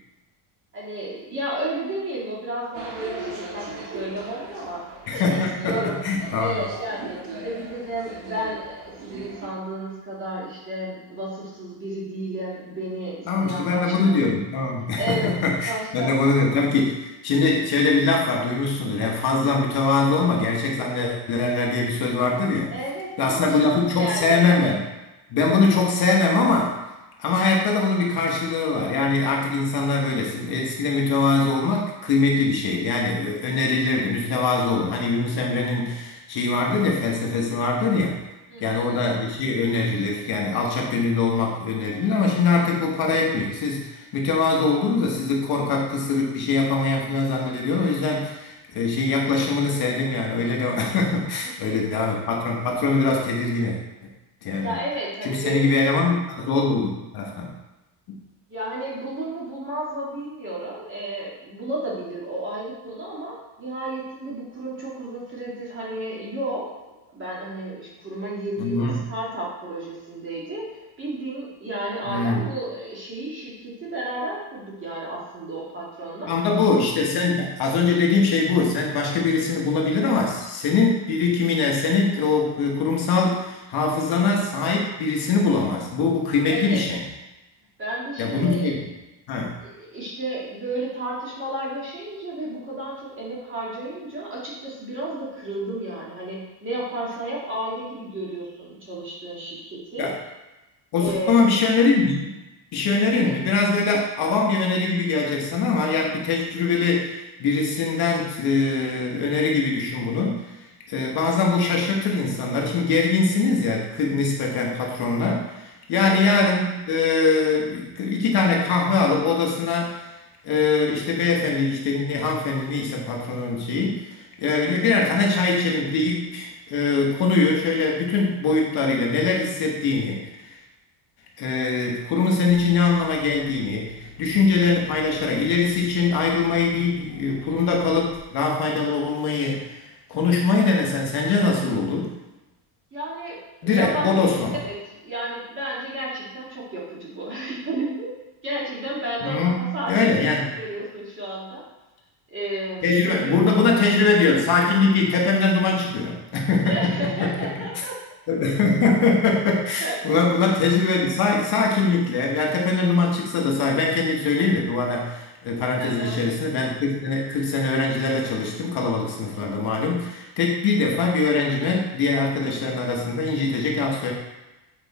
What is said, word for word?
Hani, ya, öyle demeyelim, o biraz daha böyle şefkatli bir söylem oldu ama hani diyorum, eee, Anladım. işte, hani, gidebilirim, ben, eee, sizin sandığınız kadar, işte, vasıfsız biri değilim, beni Tamam işte, isteyen ben de bunu başka diyorum. Tamam. Evet, Ben de başka bunu diyorum. Tabii ki şimdi şöyle bir laf var, duymuşsundur. Ya fazla mütevazı olma, gerçek zannederler diye bir söz vardır ya. Evet, Ve aslında bu lafı çok yani, sevmem ben. Ben bunu çok sevmem ama ama hayatta da bunun bir karşılığı var. Yani artık insanlar böylesin. Eskiden mütevazı olmak kıymetli bir şey. Yani önerilirdi, mütevazı olun. Hani Yunus Emre'nin şeyi vardır ya, felsefesi vardır ya. hı Yani hı. orada şey önerilir. Yani alçak gönüllü olmak önerilir ama şimdi artık bu para etmiyor. Siz mütevazı olduğunuzda sizi korkak, kısırık bir şey yapamayan falan zannediyor. O yüzden e, şey yaklaşımını sevdim yani. Öyle de öyle devam et. Patron, patron biraz tedirgin. Yani. Ya, evet, Çünkü hani, senin gibi benim eleman zor buldu. ya, hani, bulur mu bulmaz mı bilmiyorum. Eee, bulabilir, o ayrı konu ama nihayetinde bu kurum çok uzun süredir, hani, yok. Ben, hani, iş kuruma Hı girdiğimde hı. startup projesindeydi. Bildiğin, yani, Ayhan Hmm. bu, eee, şeyi, şirketi beraber kurduk yani aslında o patronla. Tam da bu işte sen az önce dediğim şey bu. Sen başka birisini bulabilir ama senin birikimine, senin o e, kurumsal hafızana sahip birisini bulamaz. Bu, bu kıymetli bir Evet, şey. ben de Ya bunu şimdi ki ha. İşte, böyle tartışmalar yaşayınca ve bu kadar çok emek harcayınca açıkçası biraz da kırıldım yani. Hani, ne yaparsan yap aile gibi görüyorsun çalıştığın şirketi. Ya o zaman bir Eee şey önereyim mi? Bir şey önereyim mi? Biraz böyle avam bir öneri gibi gelecek sana ama ya bir tecrübeli birisinden e, öneri gibi düşün bunu. E, bazen bu şaşırtır insanlar. Şimdi gerginsiniz ya kı- nispeten patronlar. Yani yarın e, iki tane kahve alıp odasına e, işte beyefendi işte ne hanımefendi neyse patronun şeyi e, birer tane çay içelim deyip e, konuyu şöyle bütün boyutlarıyla neler hissettiğini e, kurumun senin için ne anlama geldiğini, düşüncelerini paylaşarak ilerisi için ayrılmayı değil, e, kurumda kalıp daha faydalı olmayı konuşmayı denesen sence nasıl olur? Yani, ya, Direkt, bence bodoslama. evet, yani, bence gerçekten çok yapıcı bu. Gerçekten Hı benden hı. daha Öyle sakin yani. görüyorsun şu anda. Eee Tecrübe. Burada buna tecrübe diyor. Sakinlik değil, tepemden duman çıkıyor. Buna, buna tecrübe, sa- sakinlikle, yani tependen duman çıksa da sakin, ben kendim söyleyeyim de bu bana e, Hı parantezin hı. içerisinde, ben kırk sene, kırk sene öğrencilerle çalıştım, kalabalık sınıflarda malum. Tek bir defa bir öğrencime diğer arkadaşların arasında incitecek laf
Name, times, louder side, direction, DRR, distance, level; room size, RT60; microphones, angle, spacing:
voice 1, 0.7-4.8 5.1-6.0 6.4-14.2 15.0-15.3 15.6-16.1 22.7-24.5 38.5-39.0 51.4-52.0 54.6-55.8 58.5-66.6 67.1-76.3 86.5-86.8 87.8-88.7 89.6-100.1 101.0-101.5 103.0-103.3 116.0-116.3 142.9-143.4 143.6-144.0 144.9-148.1 148.4-150.1 150.5-151.6 152.3-153.4 156.6-157.9 159.8-160.1 165.8-166.2, right 1 dB, 25° right, -5 dB, 2.3 m, -32 dB
sound 1, 2.7-9.5, right 3 dB, 90° right, 2.0 m, -38 dB
voice 2, 5.1-5.8 6.0-6.6 13.3-22.7 23.2-24.8 25.3-26.7 27.2-38.2 38.6-53.8 54.4-54.8 55.2-57.5 68.6-69.0 72.1-72.4 76.3-87.0 88.2-88.7 89.3-89.6 100.0-100.1 100.9-102.3 102.7-110.6 110.9-120.1 120.4-130.5 131.4-142.1 143.6-144.6 149.2-150.5 152.8-157.3 158.3-174.1, left 4 dB, 50° left, -1 dB, 1.3 m, -22 dB
sound 2, 132.5-138.2, left 5 dB, 5° right, 1.7 m, -45 dB
8.2 x 4.7 x 4.1 m, 1.0 s
cardioid pair, 150°, 50 cm